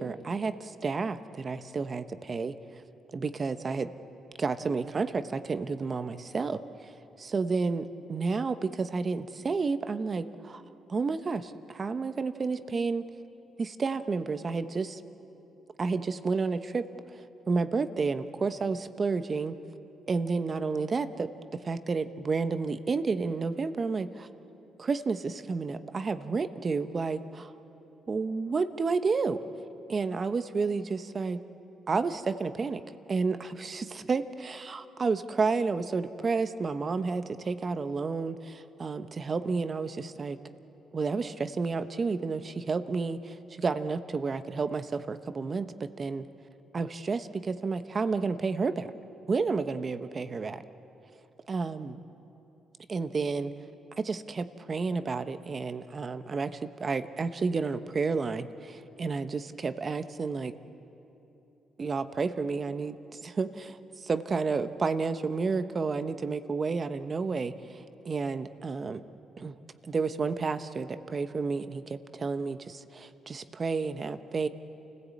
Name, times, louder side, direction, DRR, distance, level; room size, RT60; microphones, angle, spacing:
voice 1, 0.0-2.5 3.1-3.9 4.4-6.9 7.2-10.6 10.9-13.0 13.6-15.0 15.8-16.9 17.5-19.5 20.1-24.3 24.8-27.5 28.1-29.4 29.9-31.4 31.9-32.8 33.1-40.4 40.9-46.2 46.7-48.9 49.3-50.6 51.5-52.0 52.9-53.5 54.0-60.5 61.8-63.0 63.2-67.8 68.0-69.0 69.4-69.5 69.8-74.5, right 4 dB, 40° right, 11 dB, 0.9 m, -31 dB
28.5 x 15.5 x 8.5 m, 3.0 s
cardioid pair, 90°, 0 cm